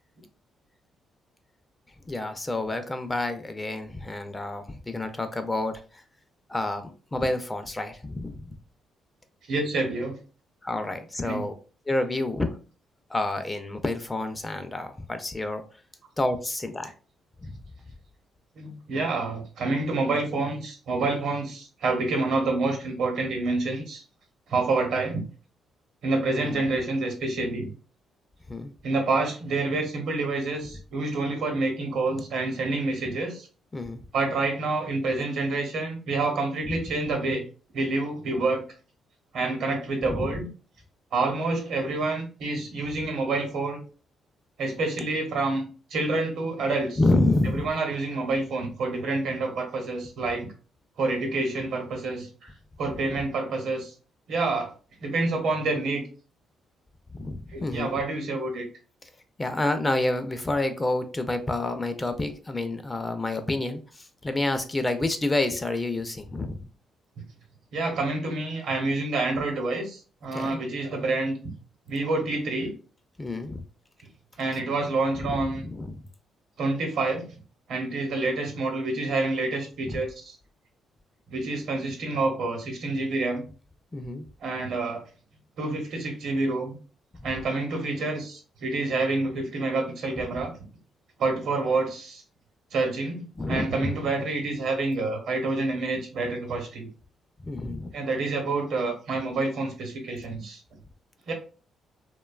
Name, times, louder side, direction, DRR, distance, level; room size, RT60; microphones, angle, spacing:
voice 1, 2.1-5.8 6.5-8.6 10.6-11.5 11.9-12.6 13.1-15.6 16.2-16.9 17.4-17.6 26.4-26.6 28.5-28.7 33.7-34.0 36.7-36.8 40.1-40.3 47.0-47.7 57.1-57.9 59.4-66.6 70.3-70.6 73.2-73.6 75.2-76.0 79.9-80.0 83.9-84.2 90.3-90.4 93.4-94.0 97.4-97.9 100.3-100.4, left 2 dB, 20° left, 8 dB, 0.4 m, -29 dB
voice 2, 9.5-10.2 11.2-11.4 18.6-24.0 24.5-25.2 26.0-27.7 28.8-33.5 34.1-37.5 37.7-38.6 39.3-40.5 41.1-43.8 44.6-47.0 47.5-50.5 51.0-52.5 52.8-53.9 54.3-54.7 55.0-56.1 57.5-58.7 67.7-71.5 71.9-72.7 74.4-75.6 76.6-77.2 77.7-80.3 81.3-83.4 84.4-85.0 85.6-86.8 87.2-90.5 91.2-92.2 92.7-96.9 97.9-100.6 101.3-101.4, right 3 dB, 75° right, 3 dB, 0.8 m, -28 dB
2.6 x 2.2 x 2.3 m, 0.36 s
cardioid pair, 90°, 0 cm